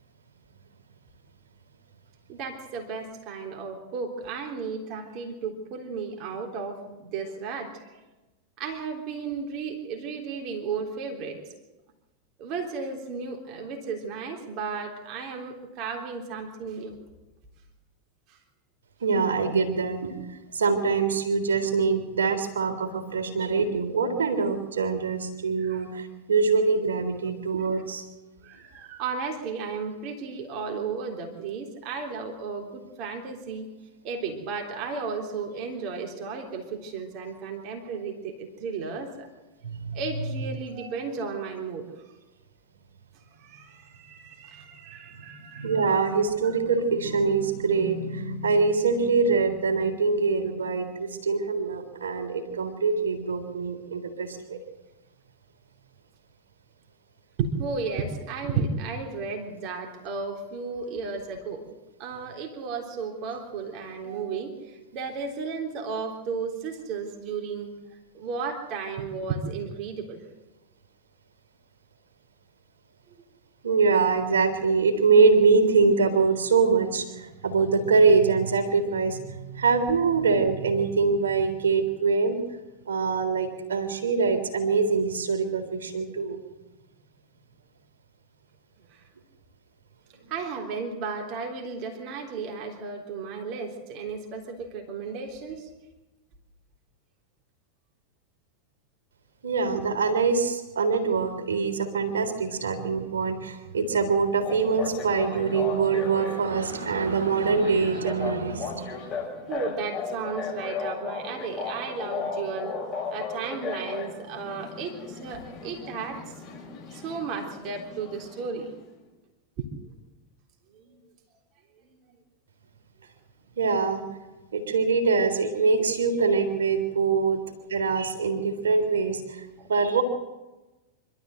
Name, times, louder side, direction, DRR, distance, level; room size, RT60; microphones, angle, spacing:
voice 1, 2.3-8.0 8.6-11.4 12.4-17.0 18.3-18.4 25.6-25.9 27.7-27.8 28.4-33.7 34.0-39.3 39.9-41.9 43.4-46.1 46.4-46.6 57.4-61.7 62.0-67.7 68.1-70.2 73.1-73.2 90.3-95.7 109.5-112.8 113.1-116.2 116.9-118.7 119.6-119.7 120.7-121.0 129.6-129.7, right 5 dB, 40° right, 1 dB, 3.6 m, -34 dB
voice 2, 19.0-20.1 20.5-28.0 39.7-40.0 45.1-45.2 45.5-54.6 73.6-82.4 82.9-86.4 99.4-109.1 123.6-124.0 124.5-127.4 127.7-129.4 129.7-130.0, right 4 dB, 65° right, 4 dB, 3.7 m, -24 dB
sound 1, 104.4-118.8, left 5 dB, 30° left, 8.0 m, -36 dB
26.5 x 13.5 x 8.0 m, 1.1 s
figure-of-eight pair, 90°, 0 cm